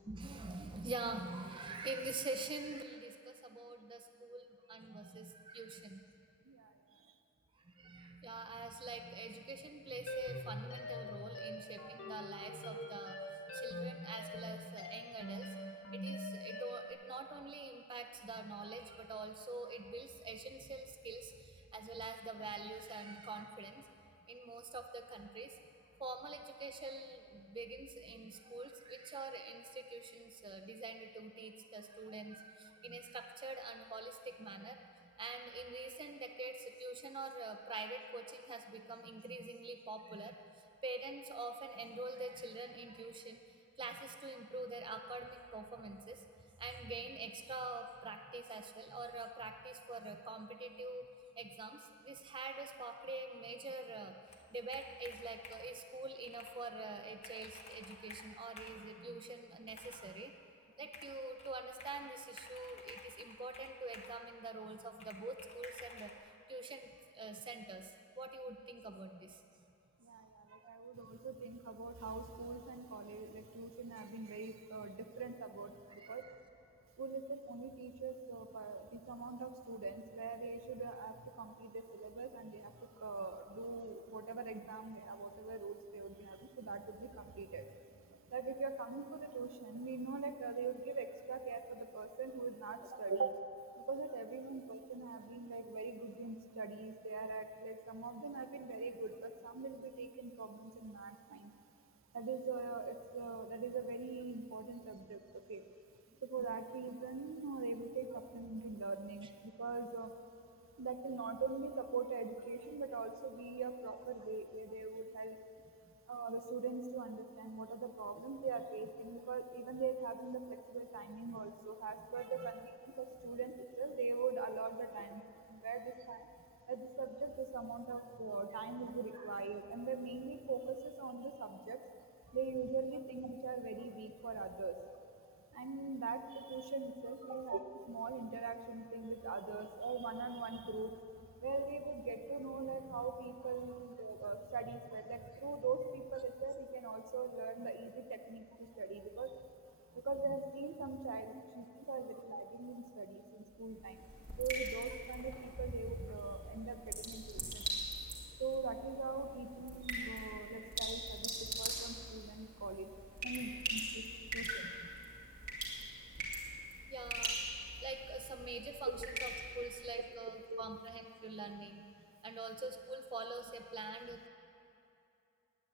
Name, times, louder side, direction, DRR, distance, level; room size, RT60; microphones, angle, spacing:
voice 1, 0.1-6.0 7.5-13.2 13.5-23.9 24.3-25.6 26.0-46.2 46.6-51.1 51.4-54.2 54.5-60.3 60.8-69.4 75.9-76.4 92.9-93.0 109.2-109.3 115.8-115.9 122.0-122.1 122.4-122.5 128.5-128.6 129.1-129.3 132.3-132.4 137.2-137.4 143.7-143.8 149.9-150.0 151.3-151.4 164.6-164.9 166.9-167.4 167.8-174.3, right 3 dB, 25° right, 6 dB, 0.5 m, -46 dB
sound 1, 10.1-16.9, left 1 dB, 80° left, 1.5 m, -45 dB
Computer keyboard, 54.3-55.8 56.2-56.6 56.9-57.0 57.2-58.8 59.6-60.1 60.9-62.0 62.4-64.2 65.0-66.2, left 3 dB, 30° left, 1.0 m, -54 dB
voice 2, 70.0-76.2 77.0-82.7 83.0-87.6 88.3-93.3 93.9-101.5 102.1-105.2 105.5-105.6 106.2-110.1 110.8-115.4 116.1-125.2 125.5-126.3 126.7-131.8 132.3-134.7 135.5-137.6 137.9-140.9 141.4-148.4 148.8-149.3 150.1-154.0 154.4-157.6 158.4-161.3 161.6-162.9 163.2-164.0 164.3-164.7 170.5-170.6, right 4 dB, 75° right, 9 dB, 0.7 m, -42 dB
sound 2, 153.5-170.0, right 2 dB, 40° right, 2.3 m, -43 dB
10.0 x 9.3 x 8.7 m, 2.6 s
head